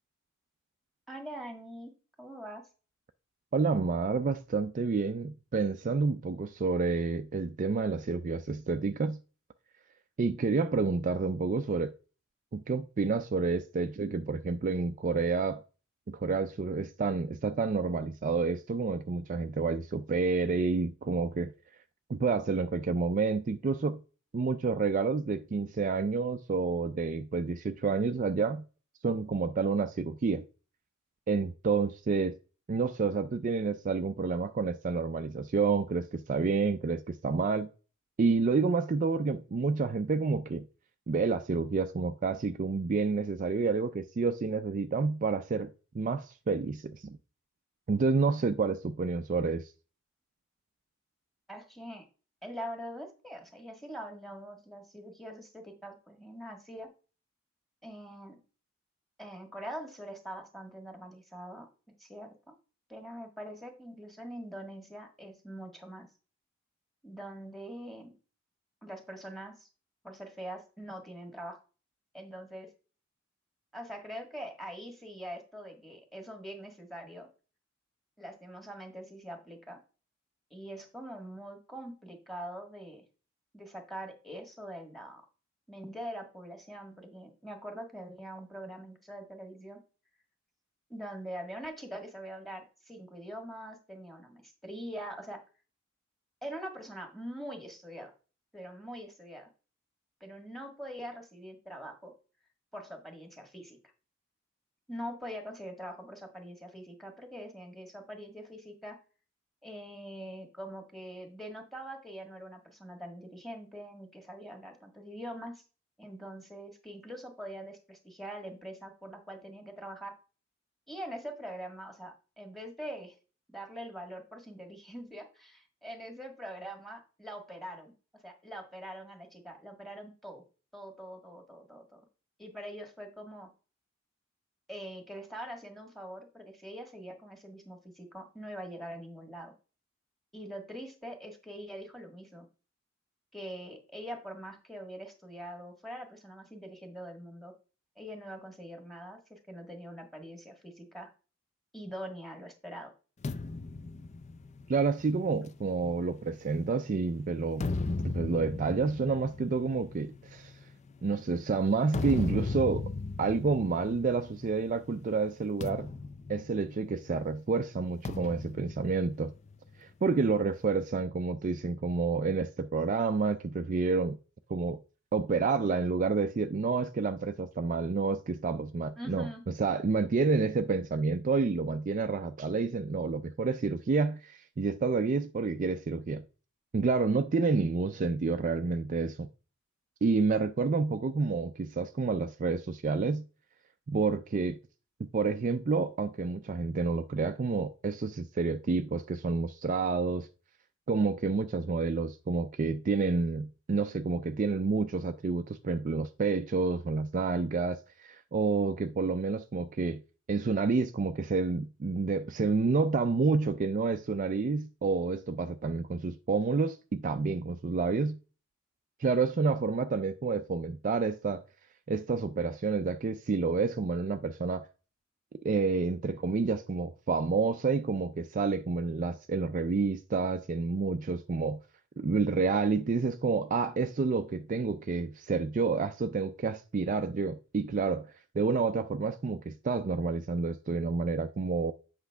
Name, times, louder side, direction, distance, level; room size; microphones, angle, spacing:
voice 1, 1.1-2.7 51.5-52.1 52.4-56.9 57.8-58.4 59.2-62.5 62.9-66.1 67.0-68.1 68.8-69.7 70.0-71.6 72.1-72.7 73.7-77.3 78.2-79.8 80.5-83.0 83.5-85.2 85.7-89.8 90.9-95.4 96.4-98.1 98.5-99.5 100.2-102.1 102.7-103.8 104.9-109.0 109.6-115.6 116.0-120.1 120.9-123.1 123.5-127.9 128.2-130.4 130.7-132.0 132.4-133.5 134.7-139.5 140.3-142.5 143.3-147.5 148.0-151.1 151.7-152.9 179.0-179.4, equal, ahead, 1.6 m, -43 dB
voice 2, 3.5-9.2 10.2-11.9 12.5-15.6 16.1-21.5 22.1-24.0 24.3-28.6 29.0-30.4 31.3-32.3 32.7-37.7 38.2-40.6 41.1-47.2 47.9-49.7 154.7-157.7 158.0-160.5 161.0-162.9 163.2-165.9 166.3-169.3 169.8-174.2 174.5-174.8 175.1-179.3 179.6-186.2 186.7-189.3 190.0-193.2 193.9-194.6 195.0-200.3 200.9-210.0 210.3-218.2 219.0-221.4 221.9-224.7 225.4-231.6 232.0-241.7, right 4 dB, 40° right, 0.4 m, -29 dB
sound 1, 153.2-156.8 157.3-164.8 165.0-165.3 165.6-167.2 168.0-169.8, left 3 dB, 35° left, 0.4 m, -37 dB
8.1 x 5.2 x 3.4 m
head